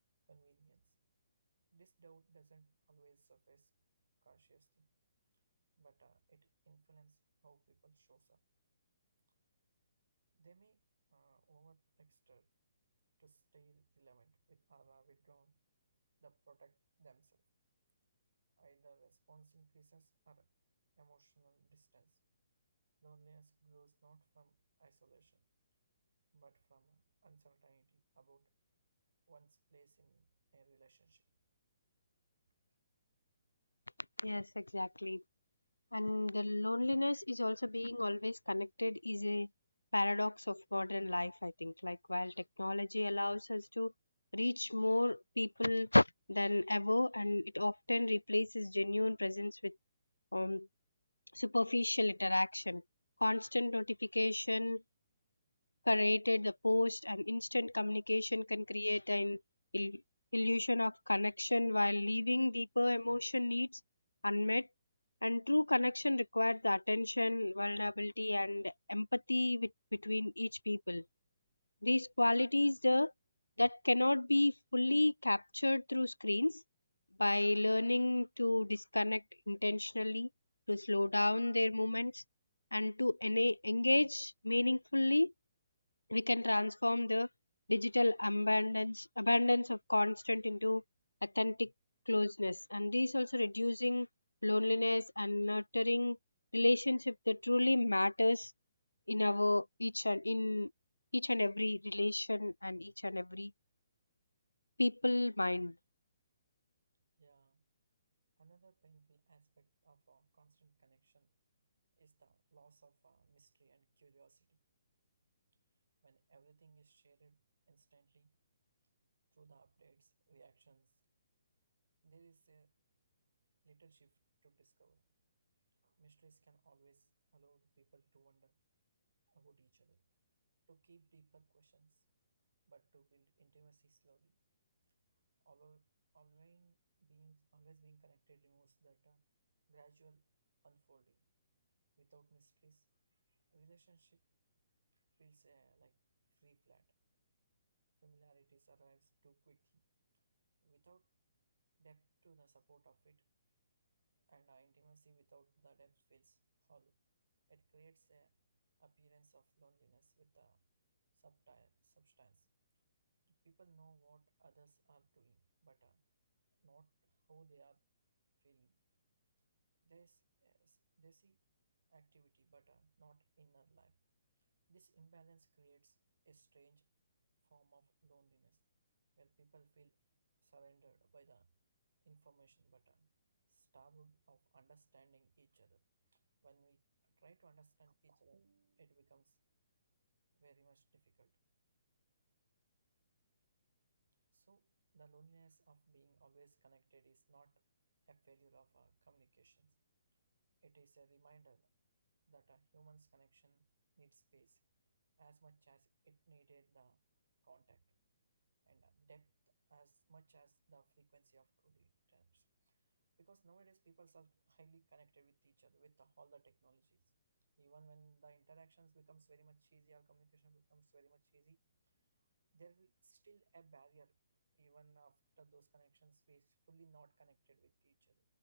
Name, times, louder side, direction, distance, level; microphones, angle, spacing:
voice 1, 0.3-0.9 1.7-3.7 4.2-4.9 5.8-8.4 10.3-10.8 11.1-12.5 13.2-15.6 16.2-17.4 18.6-20.5 21.0-22.2 23.0-25.5 26.3-28.5 29.3-31.3 107.2-107.7 108.4-111.3 112.0-114.6 116.0-118.4 119.3-121.0 122.0-122.7 123.6-125.1 125.8-128.6 129.3-130.0 130.7-132.0 132.7-134.4 135.4-139.3 139.7-140.3 140.6-141.2 142.0-144.2 144.9-146.0 146.3-146.9 148.0-149.8 150.6-151.1 151.8-153.3 154.3-157.0 157.5-158.3 158.8-160.6 161.1-162.5 163.3-166.0 166.6-167.8 168.4-168.8 169.8-171.4 171.9-174.0 174.7-176.0 176.2-176.9 177.4-178.6 179.2-180.0 180.4-181.5 182.0-183.1 183.5-185.8 186.1-189.4 190.3-191.3 194.3-197.6 198.1-199.8 200.6-201.7 202.3-203.7 204.0-204.6 205.2-207.0 207.4-207.8 208.6-209.3 209.7-212.9 213.2-217.0 217.6-221.6 222.5-224.1 224.5-228.2, right 5 dB, 60° right, 6.4 m, -66 dB
voice 2, 34.2-35.2 35.9-39.5 39.9-43.9 44.3-49.8 50.3-50.7 51.3-52.8 53.2-54.8 55.9-59.4 59.7-60.0 60.3-63.8 64.2-64.7 65.2-71.0 71.8-73.1 73.6-76.6 77.2-80.3 80.7-82.2 82.7-85.3 86.1-87.3 87.7-90.8 91.2-91.7 92.1-94.1 94.4-96.2 96.5-98.5 99.1-100.7 101.1-103.5 104.8-105.7, left 2 dB, 80° left, 0.6 m, -32 dB
figure-of-eight pair, 130°, 0 cm